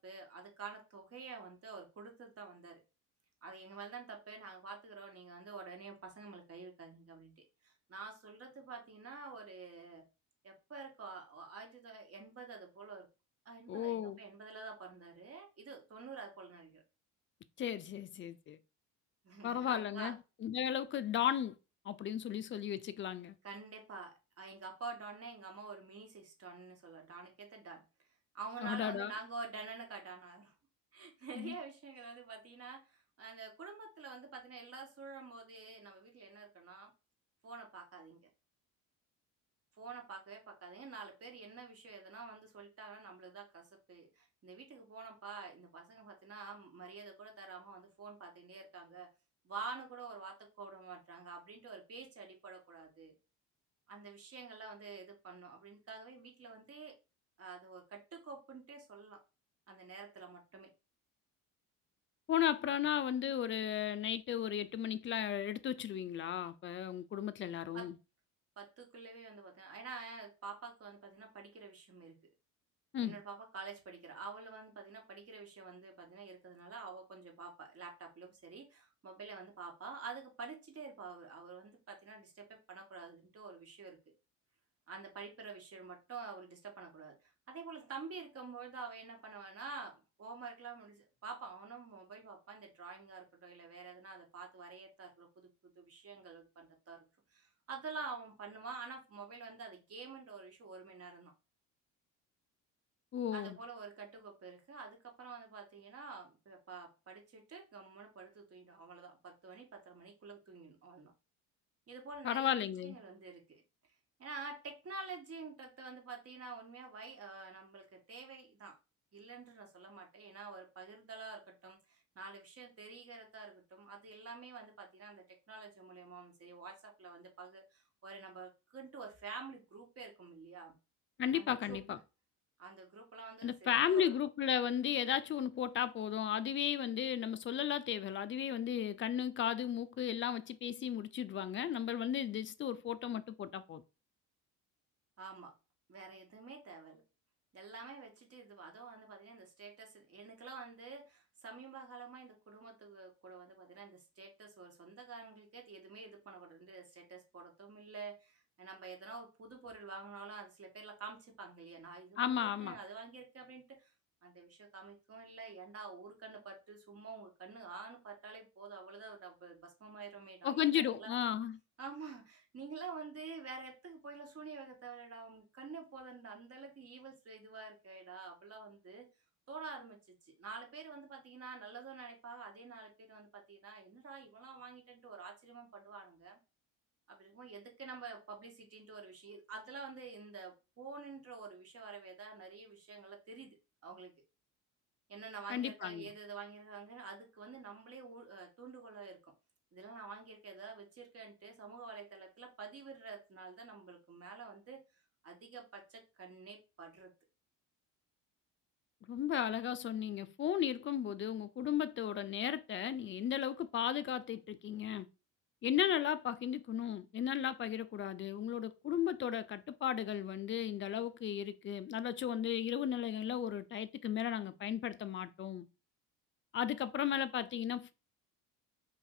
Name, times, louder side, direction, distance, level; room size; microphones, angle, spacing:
voice 1, 0.0-2.8 3.4-10.1 10.4-13.1 13.4-16.8 19.2-20.2 23.4-27.8 28.3-30.5 30.9-36.9 37.4-38.3 39.8-49.1 49.4-53.1 53.9-56.9 57.4-59.2 59.7-60.7 67.7-67.9 68.6-72.2 73.0-84.0 84.9-95.5 95.7-97.1 97.3-101.3 103.3-111.1 111.9-113.6 114.2-118.8 119.1-130.7 131.3-132.0 132.6-134.1 145.2-145.5 145.9-147.0 147.5-163.9 164.2-171.1 171.8-179.1 179.5-186.4 187.1-193.6 193.8-194.1 195.1-199.2 199.7-204.8 205.2-207.1, right 4 dB, 40° right, 1.5 m, -49 dB
voice 2, 13.7-14.2 17.6-18.6 19.4-20.2 20.4-21.6 21.9-23.3 28.6-29.1 31.4-31.5 62.3-67.9 72.9-73.2 103.1-103.6 112.2-113.0 131.2-132.0 133.4-143.8 162.2-162.8 170.4-171.6 195.5-196.1 209.1-215.1 215.6-225.7 226.5-227.9, left 10 dB, 30° left, 0.4 m, -35 dB
3.4 x 2.6 x 3.9 m
supercardioid pair, 75°, 38 cm